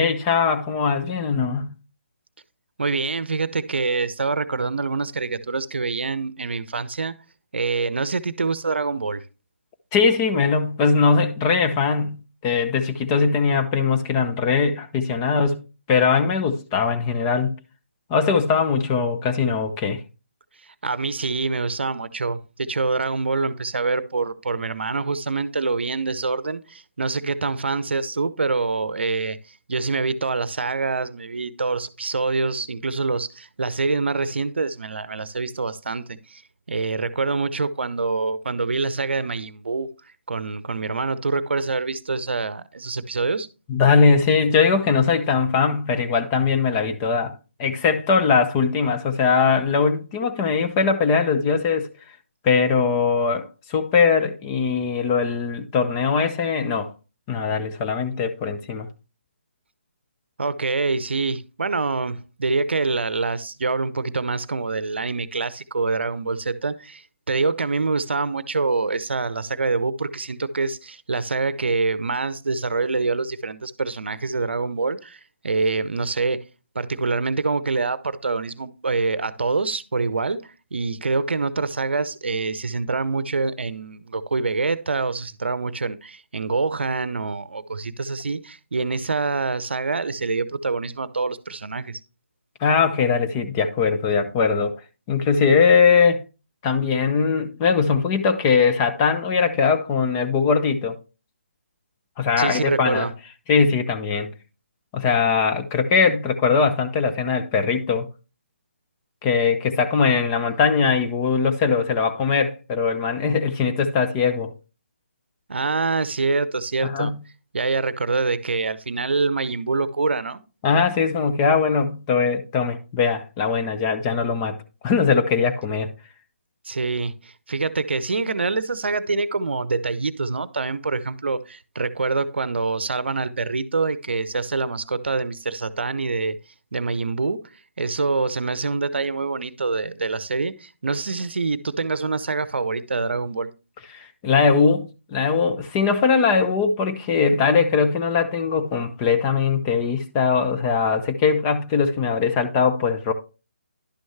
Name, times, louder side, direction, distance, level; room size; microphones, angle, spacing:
voice 1, 0.0-1.7 9.9-15.6 15.9-17.5 18.1-20.0 43.7-51.9 52.4-56.9 57.3-58.9 92.6-94.8 95.1-96.2 96.6-101.0 102.2-103.1 103.5-104.3 104.9-108.1 109.2-114.5 116.8-117.2 120.6-124.6 124.8-125.9 143.9-153.1, left 5 dB, 20° left, 0.7 m, -20 dB
voice 2, 2.8-7.1 7.5-9.2 20.8-29.4 29.7-36.4 36.7-39.9 40.3-43.5 60.4-76.4 76.7-92.0 102.4-103.1 115.5-117.1 117.5-120.4 126.6-136.4 136.7-137.4 137.8-143.5, right 3 dB, 65° right, 0.7 m, -25 dB
11.5 x 6.2 x 3.3 m
figure-of-eight pair, 145°, 6 cm